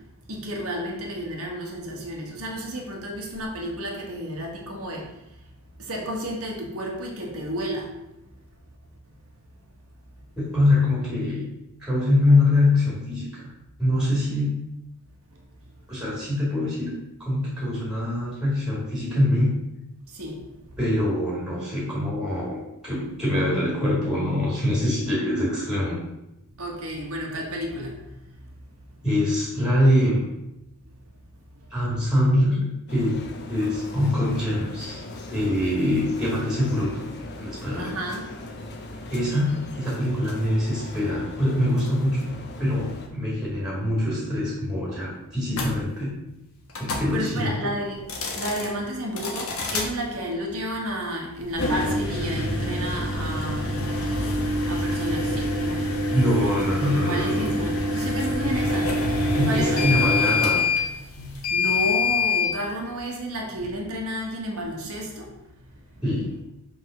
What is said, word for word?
y que realmente le generan unas sensaciones. O sea, no sé si de pronto has visto una película que te genera a ti como de ser consciente de tu cuerpo y que te duela. O sea, como que causa una reacción física. No sé si, o sea, sí te puedo decir como que causa una reacción física en mí, Sí. pero no sé cómo que, que me duele el cuerpo, no sé si llegue a ese extremo. Ok, bueno, ¿cuál película? Es la de Adam Sandler, que es Uncle James, eh, Llámate Bruto en español. Ajá. Esa, esa película me desespera, pues me gusta mucho, pero me genera mucho estrés, como ya físicamente. Porque Pero espera, la siento, de, la de Diamantes en Bruto es en la que a él lo llevan a, en la cárcel y ahí entrena a, a personas así. no, no, no, no, ¿Cuál no, es no, esa? no. Yo sé que es muy en esa. ¿Cuál es? Esa se llama Garra. No, Garro no es en la que él entrena a alguien en baloncesto. Sí,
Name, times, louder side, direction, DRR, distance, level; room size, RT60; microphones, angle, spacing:
voice 1, 0.3-5.1 5.9-7.9 20.1-20.4 26.6-28.0 37.7-38.3 46.9-48.0 48.3-53.7 54.7-55.8 57.1-59.0 59.4-59.9 61.5-65.3, equal, 75° right, 0 dB, 1.5 m, -31 dB
voice 2, 10.4-11.4 11.8-13.5 13.8-14.5 15.9-16.9 17.2-19.5 20.8-26.0 29.0-30.2 31.7-33.2 33.5-35.0 35.3-37.0 37.4-37.9 39.1-42.2 42.6-46.1 46.8-47.7 56.1-57.5 59.3-60.6 66.0-66.3, left 1 dB, 5° right, -6 dB, 2.4 m, -24 dB
sound 1, 32.9-43.1, left 2 dB, 50° left, 0.9 m, -39 dB
sound 2, 45.5-45.7 46.7-47.1 48.0-48.7 49.2-49.9 51.5-62.5, left 2 dB, 70° left, 1.3 m, -25 dB
5.6 x 3.9 x 5.9 m, 0.89 s
head